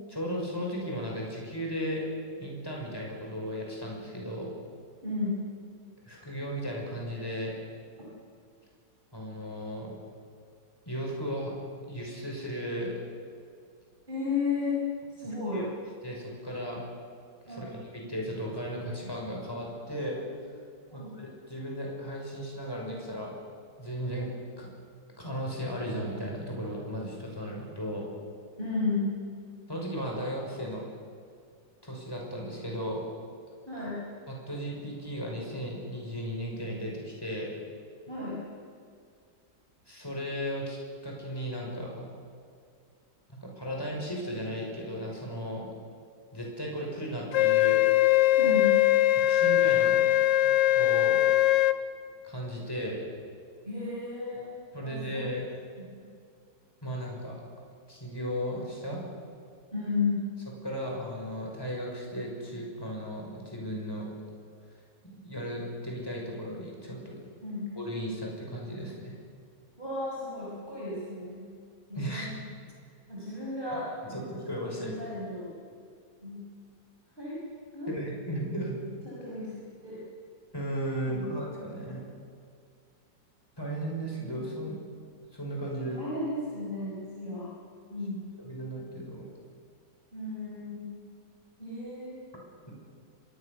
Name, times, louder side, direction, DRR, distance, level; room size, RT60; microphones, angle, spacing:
voice 1, 0.1-2.1 2.4-4.5 6.0-7.6 9.1-9.9 10.9-11.5 11.9-13.0 15.5-15.6 16.0-16.8 17.4-20.2 20.9-23.3 23.8-24.7 25.2-28.0 29.7-30.8 31.8-33.0 34.3-37.5 39.9-40.8 41.0-42.1 43.3-45.7 46.3-47.8 49.1-50.0 50.4-51.4 52.2-53.1 54.7-55.5 56.8-57.4 57.9-59.1 60.6-64.1 65.0-67.2 67.7-69.2 72.0-72.3 74.0-75.0 77.9-78.8 80.5-82.0 83.6-84.8 85.3-86.0 88.4-89.2, equal, 10° left, -2 dB, 5.9 m, -35 dB
voice 2, 5.0-5.4 14.1-14.8 15.2-15.7 17.5-17.7 20.9-21.2 28.6-29.1 33.7-33.9 38.1-38.4 48.4-48.8 53.6-54.5 54.8-55.2 59.7-60.2 67.4-67.7 69.8-71.4 71.9-72.4 73.1-73.8 74.8-75.6 76.2-76.4 77.2-77.4 77.7-77.9 79.0-79.5 79.8-80.0 81.0-81.3 85.8-87.5 87.9-88.2 90.1-90.9 91.6-92.2, left 3 dB, 25° right, -6 dB, 5.6 m, -33 dB
Wind instrument woodwind instrument, 47.3-51.8, left 15 dB, 90° left, 1.5 m, -22 dB
26.0 x 22.5 x 6.8 m, 2.2 s
omnidirectional pair, 1.9 m